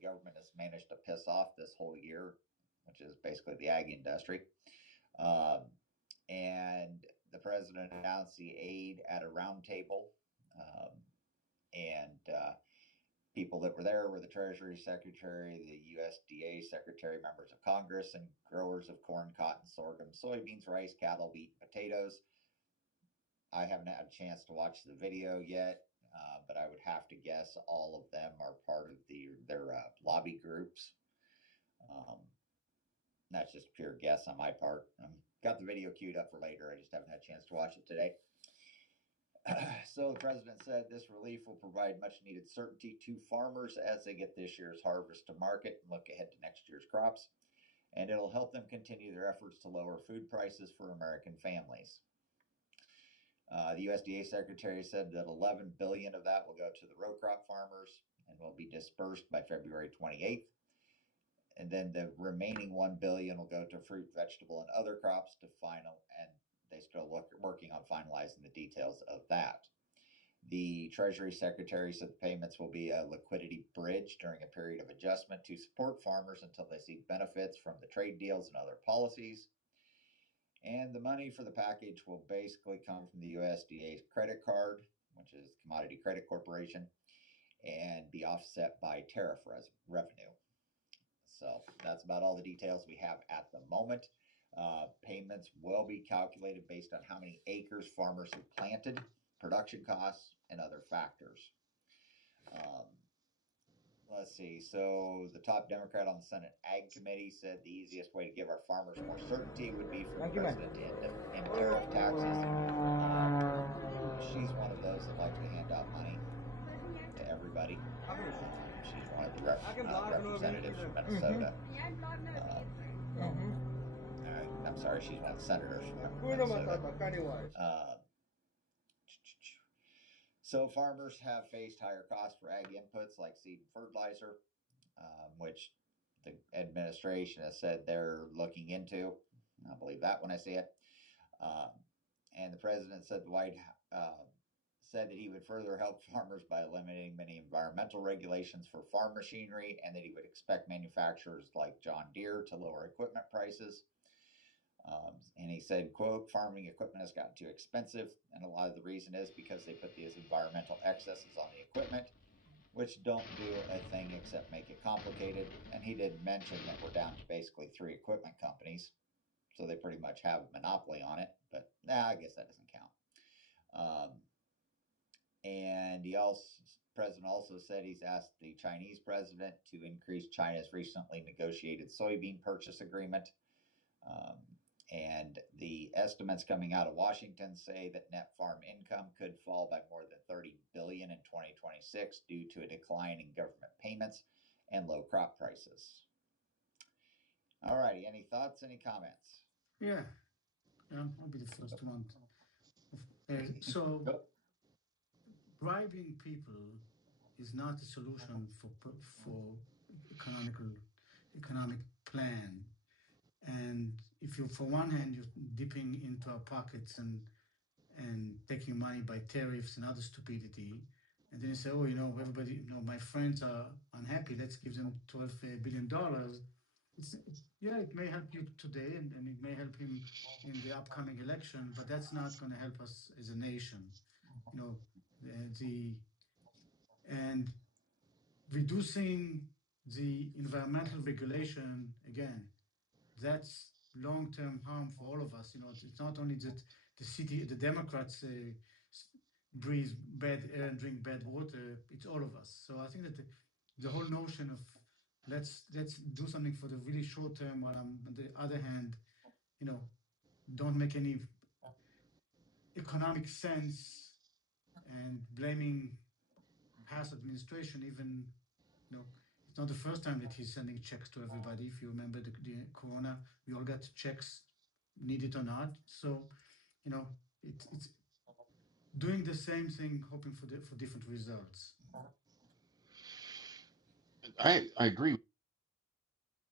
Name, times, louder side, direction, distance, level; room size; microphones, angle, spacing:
voice 1, 0.0-2.3 3.0-4.4 4.7-5.7 6.3-7.1 7.4-10.0 10.5-11.0 11.7-12.5 13.3-21.5 21.7-22.2 23.5-25.8 26.1-30.9 31.9-32.2 33.3-38.1 38.6-38.8 39.4-47.3 47.9-52.0 52.9-53.1 53.5-58.0 58.3-60.4 61.6-65.2 65.6-66.3 66.7-69.5 70.4-79.4 80.6-84.8 85.1-87.3 87.6-90.3 91.3-94.0 94.5-99.0 99.4-101.5 102.5-102.9 104.1-112.5 113.0-113.3 114.1-116.2 117.2-117.8 118.1-121.5 122.3-122.8 124.2-126.8 127.5-128.0 129.1-129.6 129.9-130.2 130.4-134.3 135.0-135.7 136.2-139.1 139.6-140.6 140.9-141.1 141.4-141.7 142.3-144.3 144.9-150.2 150.5-153.8 154.8-158.1 158.3-162.0 162.5-168.9 169.5-172.4 172.7-172.9 173.4-173.5 173.7-174.2 175.4-176.6 177.0-183.2 184.0-184.3 184.9-194.2 194.7-196.0 197.6-199.4 203.4-203.5 204.0-204.2 209.2-209.3 230.2-230.4 230.9-231.0 234.2-234.4 261.6-261.7 271.3-271.6 281.9-282.1, right 2 dB, 40° right, 2.4 m, -41 dB
sound 1, 109.0-127.5, equal, 15° left, 1.2 m, -40 dB
sound 2, 159.2-162.8 163.2-167.2, left 3 dB, 45° left, 1.8 m, -53 dB
voice 2, 199.8-200.1 200.9-202.1 202.9-204.1 205.3-206.8 207.4-209.6 209.9-210.8 211.1-211.8 212.1-212.7 213.4-217.2 217.9-220.8 221.3-226.4 227.0-227.3 227.6-230.0 230.4-233.9 234.5-234.8 235.2-236.0 237.0-237.5 238.5-239.4 239.8-242.5 243.2-248.6 248.9-249.1 249.5-253.2 253.8-254.6 255.3-258.9 259.6-259.9 260.5-261.2 262.7-264.1 264.8-265.9 266.9-268.3 268.9-269.1 269.5-273.2 273.5-274.4 275.0-276.6 276.8-277.1 277.4-277.9 278.9-281.7, equal, 90° left, 2.3 m, -41 dB
voice 3, 210.2-210.5 230.1-230.7 282.9-283.6 284.2-285.2, right 4 dB, 20° right, 0.4 m, -35 dB
13.0 x 4.6 x 4.2 m
head